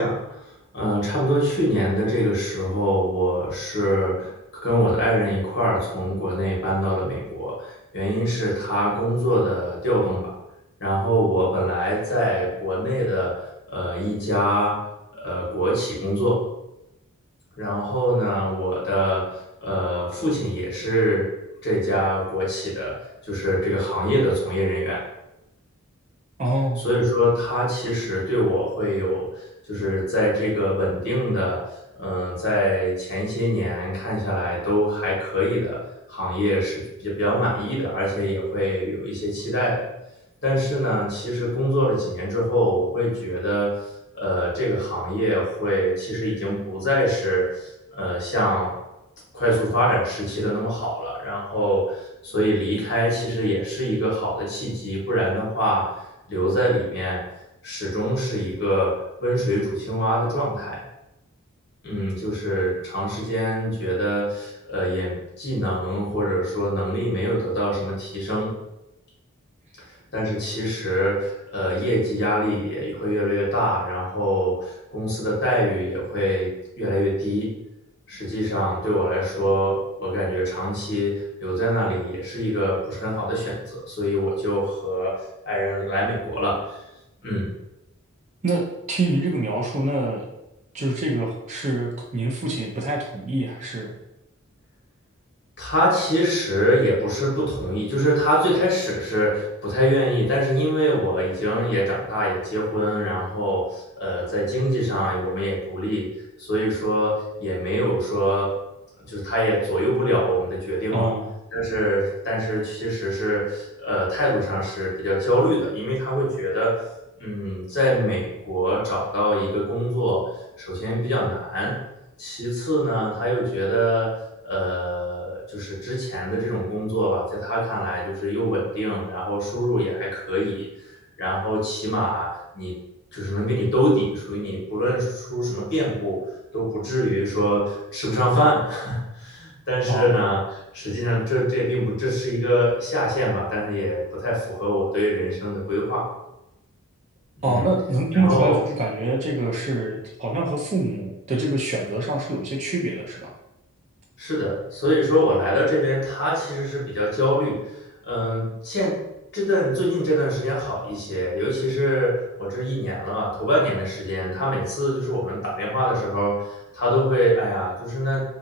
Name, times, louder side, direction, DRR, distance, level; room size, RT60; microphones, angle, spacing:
voice 1, 0.0-4.3 4.6-10.4 10.8-13.4 13.7-14.8 15.2-16.4 17.6-21.3 21.6-22.9 23.3-25.0 26.8-29.4 29.7-31.6 32.0-35.8 36.1-39.8 40.4-43.7 44.1-48.7 49.3-55.9 56.3-57.2 57.6-58.9 59.2-60.8 61.8-68.5 70.1-77.5 78.1-86.8 87.2-87.5 95.6-106.1 106.4-108.5 109.1-111.1 111.5-116.8 117.2-120.2 120.7-121.7 122.2-124.1 124.4-130.7 131.2-132.3 132.5-132.7 133.1-136.2 136.5-146.1 147.4-147.7 148.1-148.6 154.2-157.7 158.0-159.0 159.3-168.2, equal, 50° left, -5 dB, 1.0 m, -24 dB
voice 2, 26.4-26.8 88.4-90.3 90.7-93.9 110.9-111.3 139.9-140.1 147.4-153.3, right 2 dB, 35° right, -1 dB, 0.4 m, -25 dB
2.7 x 2.6 x 2.5 m, 0.91 s
head